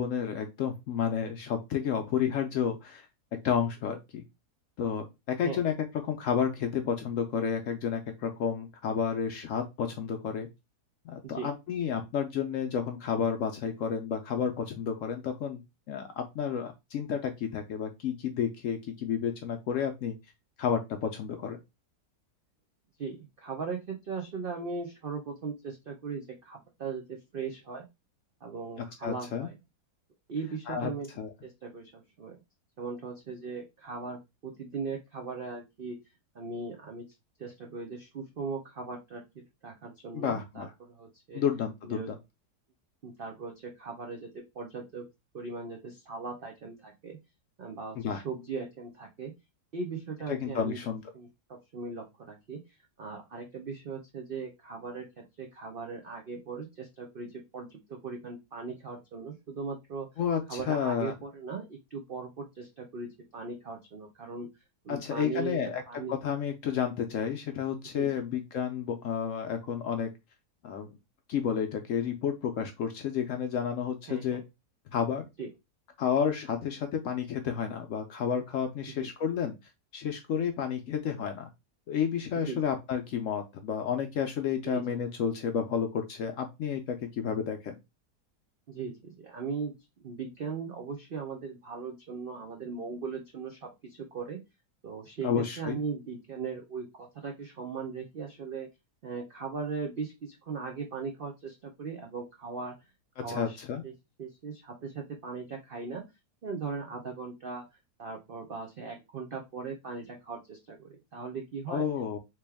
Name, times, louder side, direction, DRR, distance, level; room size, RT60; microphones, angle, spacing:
voice 1, 0.0-3.1 3.4-4.2 4.8-5.7 6.0-10.5 11.1-15.6 15.9-20.2 20.6-21.6 29.0-29.5 30.7-30.9 31.2-31.3 40.1-40.7 41.3-42.2 48.0-48.2 50.3-51.0 60.2-61.1 64.9-65.8 66.1-70.1 70.6-71.0 71.3-74.4 74.9-75.3 76.0-79.5 79.9-81.5 81.9-87.7 95.2-95.8 103.2-103.8 111.7-112.2, left 7 dB, 70° left, 5 dB, 0.7 m, -31 dB
voice 2, 23.0-27.9 28.4-29.6 30.3-31.1 31.4-32.4 32.8-36.0 36.3-37.1 37.4-41.4 41.8-42.1 43.0-45.1 45.3-47.2 47.6-49.3 49.7-50.8 51.1-60.1 60.5-64.5 64.8-66.2 67.9-68.1 74.1-74.4 75.4-75.5 78.9-79.1 82.5-82.6 84.6-84.9 88.7-94.4 94.8-98.7 99.0-102.8 103.2-103.9 104.2-106.0 106.4-111.9, right 5 dB, 80° right, 2 dB, 0.5 m, -39 dB
3.3 x 3.0 x 3.3 m, 0.23 s
omnidirectional pair, 1.8 m